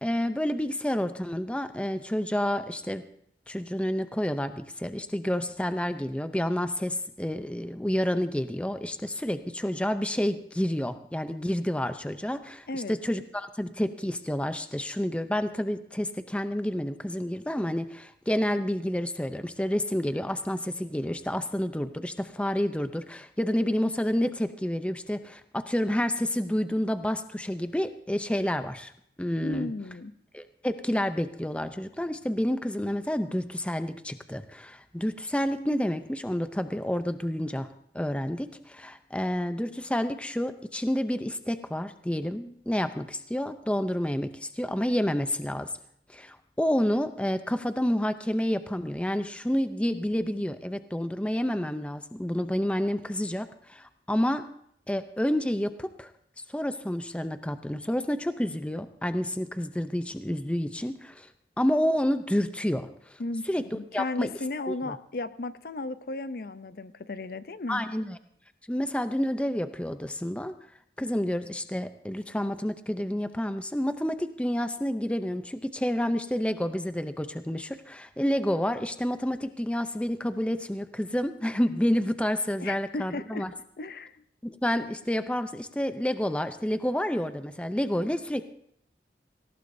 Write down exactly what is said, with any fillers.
Ee, böyle bilgisayar ortamında e, çocuğa işte çocuğun önüne koyuyorlar bilgisayarı. İşte görseller geliyor. Bir yandan ses e, uyaranı geliyor. İşte sürekli çocuğa bir şey giriyor. Yani girdi var çocuğa. İşte Evet. çocuktan tabii tepki istiyorlar. İşte şunu gör. Ben tabii teste kendim girmedim. Kızım girdi ama hani genel bilgileri söylüyorum. İşte resim geliyor. Aslan sesi geliyor. İşte aslanı durdur. İşte fareyi durdur. Ya da ne bileyim o sırada ne tepki veriyor. İşte atıyorum her sesi duyduğunda bas tuşa gibi e, şeyler var. Hmm, Hmm. tepkiler bekliyorlar çocuktan. İşte benim kızımda mesela dürtüsellik çıktı. Dürtüsellik ne demekmiş? Onu da tabii orada duyunca öğrendik. Ee, dürtüsellik şu, içinde bir istek var diyelim. Ne yapmak istiyor? Dondurma yemek istiyor ama yememesi lazım. O onu e, kafada muhakeme yapamıyor. Yani şunu diye bilebiliyor. Evet dondurma yememem lazım. Bunu benim annem kızacak. Ama e, önce yapıp sonra sonuçlarına katlanıyor. Sonrasında çok üzülüyor. Annesini kızdırdığı için, üzdüğü için. Ama o onu dürtüyor. Hı. Sürekli onu yapma Kendisini isteği var. onu yapmaktan alıkoyamıyor anladığım kadarıyla, değil mi? Aynen öyle. Şimdi mesela dün ödev yapıyor odasında. Kızım diyoruz işte lütfen matematik ödevini yapar mısın? Matematik dünyasına giremiyorum. Çünkü çevremde işte Lego, bizde de Lego çok meşhur. E, Lego var. İşte matematik dünyası beni kabul etmiyor. Kızım beni bu tarz sözlerle kandıramaz. Lütfen işte yapar mısın? İşte Legolar, işte Lego var ya orada mesela. Lego ile sürekli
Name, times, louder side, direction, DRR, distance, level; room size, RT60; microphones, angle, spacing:
voice 1, 0.0-3.1 3.5-28.9 29.2-29.7 30.3-37.7 37.9-45.7 46.1-54.5 54.9-56.1 56.5-61.3 61.6-63.2 63.5-64.3 64.7-65.0 67.7-68.2 68.7-70.5 71.0-83.5 84.4-88.5, equal, 5° left, 10 dB, 0.5 m, -29 dB
voice 2, 12.7-13.0 29.4-30.1 63.2-63.5 63.7-67.8 82.6-83.5 83.8-84.2, left 2 dB, 55° left, 13 dB, 0.6 m, -35 dB
18.5 x 17.0 x 2.7 m, 0.69 s
head